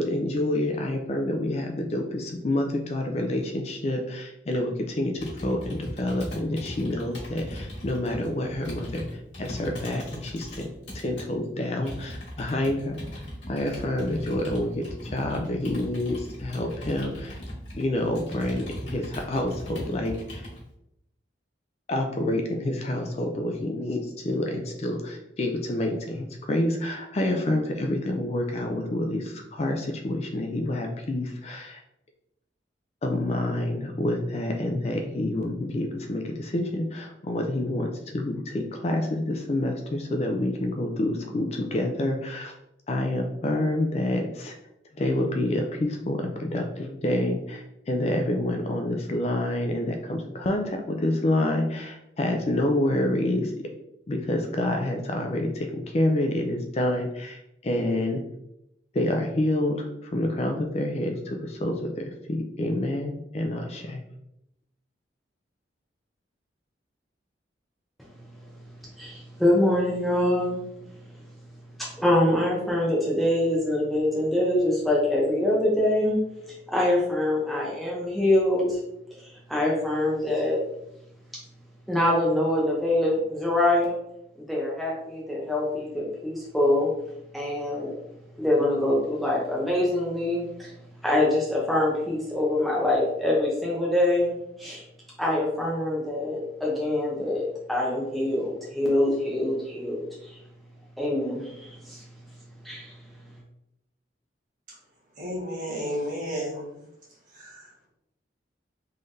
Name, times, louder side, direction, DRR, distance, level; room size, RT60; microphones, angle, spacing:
voice 1, 0.0-9.1 9.4-17.4 17.7-20.4 21.9-31.8 33.0-42.5 42.9-44.5 44.9-53.7 54.1-58.2 58.9-64.0, left 1 dB, 35° left, 3 dB, 0.4 m, -28 dB
Computer keyboard, 5.2-11.3 11.9-20.6, left 1 dB, 80° left, 1.5 m, -39 dB
voice 2, 69.0-70.6 71.8-76.2 76.7-78.8 79.2-80.6 81.9-84.0 84.4-86.9 87.3-87.9 88.4-90.7 91.0-94.8 95.2-100.3 101.0-102.0 102.6-102.9, left 1 dB, ahead, -5 dB, 0.7 m, -24 dB
voice 3, 105.1-106.7 107.3-107.9, equal, 45° right, -5 dB, 1.4 m, -33 dB
3.8 x 3.3 x 2.6 m, 0.82 s
head